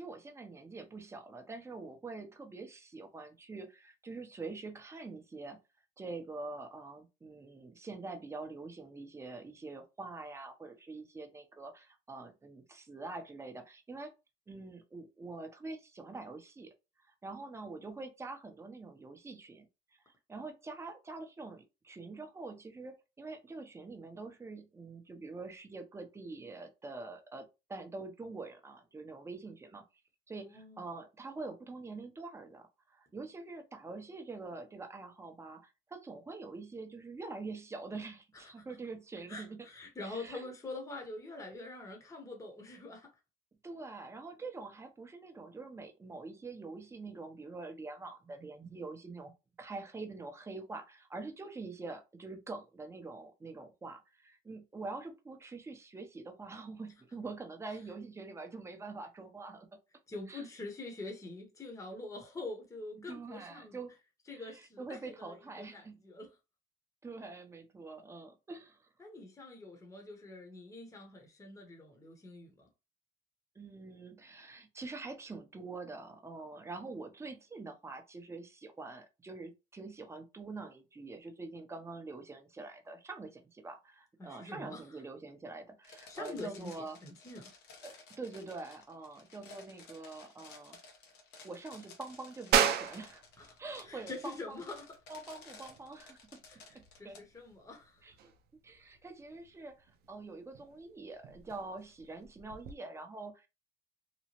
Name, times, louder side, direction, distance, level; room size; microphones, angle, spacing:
voice 1, 0.0-5.6 6.0-14.1 14.5-16.7 17.2-19.7 20.1-27.4 27.7-29.8 30.3-39.6 40.0-40.5 43.6-49.3 49.6-59.7 60.3-60.5 63.0-63.9 64.3-66.0 67.0-68.9 73.5-87.0 87.8-90.8 91.4-93.2 93.6-94.6 95.1-96.4 96.7-97.2 98.0-98.3 98.6-103.5, right 3 dB, 15° right, 0.6 m, -45 dB
voice 2, 30.4-30.9 38.3-38.5 39.3-43.1 57.7-57.8 60.1-63.8 64.3-66.4 69.0-72.7 84.2-84.8 86.1-87.5 93.4-93.5 93.8-94.9 96.5-98.1, left 2 dB, 20° left, 0.8 m, -45 dB
sound 1, 85.8-97.2, left 3 dB, 85° left, 0.8 m, -55 dB
sound 2, 92.5-102.8, right 8 dB, 70° right, 0.4 m, -37 dB
2.9 x 2.1 x 2.8 m
cardioid pair, 110°, 17 cm